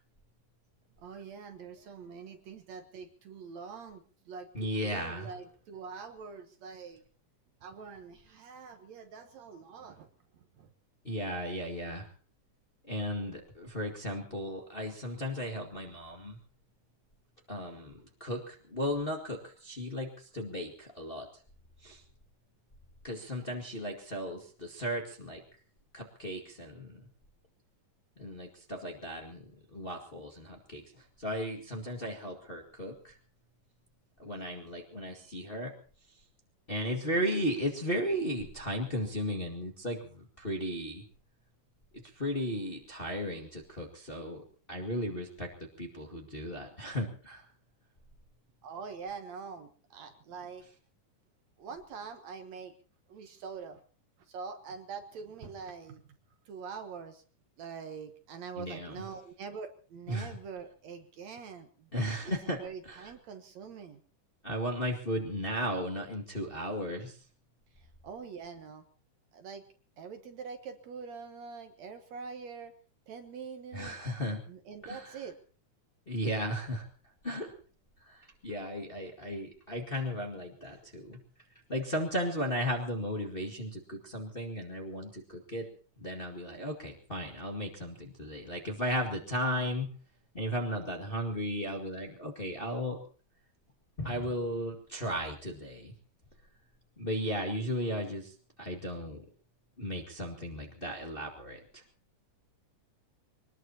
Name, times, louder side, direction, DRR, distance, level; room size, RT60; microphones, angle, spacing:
voice 1, 1.0-7.0 7.6-10.1 10.4-10.7 48.6-50.7 51.6-52.7 53.1-53.8 54.3-56.0 56.5-57.2 57.6-61.9 62.2-64.0 67.7-68.8 69.3-69.6 70.0-72.7 73.1-74.0 74.5-75.4, right 5 dB, 65° right, 7 dB, 2.3 m, -44 dB
voice 2, 4.5-5.3 11.0-12.1 12.8-16.4 17.5-21.3 21.8-22.0 23.0-25.4 25.9-27.0 28.2-33.1 34.2-35.7 36.7-41.0 41.9-45.5 45.8-47.4 58.6-59.0 60.1-60.4 61.9-62.6 62.9-63.1 64.4-67.2 73.7-74.4 74.8-75.2 76.1-76.9 77.2-77.5 78.0-81.2 81.7-85.7 86.0-89.9 90.3-93.0 94.0-95.9 97.0-98.3 98.6-99.2 99.8-101.8, equal, 20° left, 2 dB, 1.6 m, -35 dB
24.0 x 19.5 x 2.9 m, 0.39 s
omnidirectional pair, 3.8 m